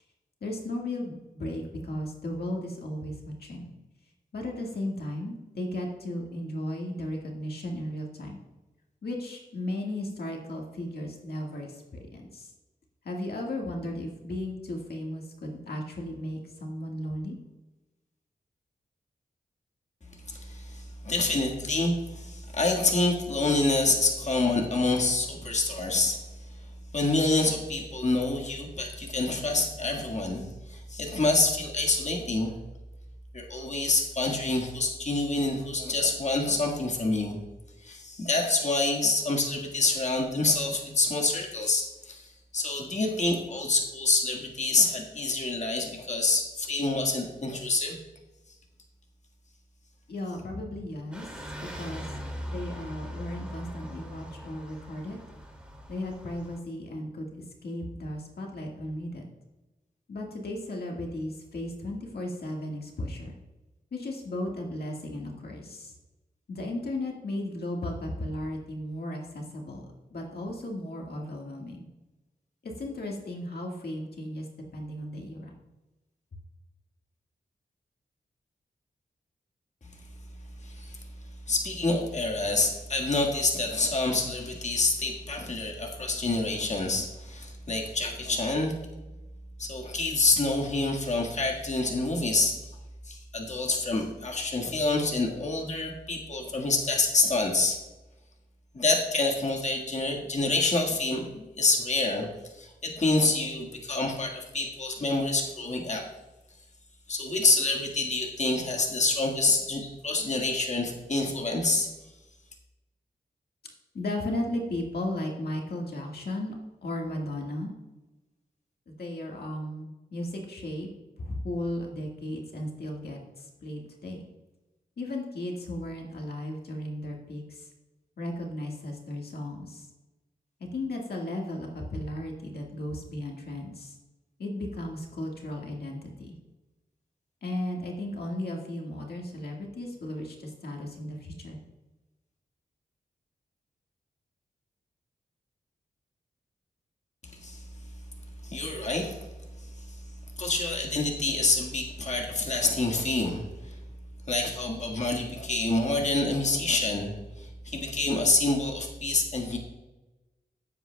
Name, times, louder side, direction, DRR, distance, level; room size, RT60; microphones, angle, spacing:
voice 1, 0.4-3.7 4.3-8.4 9.0-11.8 12.1-12.5 13.0-17.4 50.1-51.3 51.6-52.0 52.5-55.2 55.9-59.2 60.1-63.3 63.9-65.9 66.5-71.8 72.6-74.5 74.7-75.5 113.9-116.5 116.8-117.7 118.9-120.9 121.2-124.3 125.0-127.7 128.2-129.9 130.7-134.0 134.4-136.4 137.4-141.6, left 1 dB, 70° left, 0 dB, 1.6 m, -35 dB
voice 2, 20.3-26.2 26.4-26.6 26.9-32.5 33.3-37.4 37.8-48.0 80.6-81.0 81.5-88.7 89.6-92.6 93.0-97.8 98.7-102.3 102.5-106.0 107.1-111.9 147.3-147.7 148.4-149.3 149.6-150.0 150.4-153.8 154.3-159.6, left 2 dB, 45° left, 0 dB, 1.6 m, -27 dB
sound 1, 51.1-56.6, equal, 5° right, 2.2 m, -40 dB
15.5 x 8.0 x 2.2 m, 1.1 s
cardioid pair, 70°, 17 cm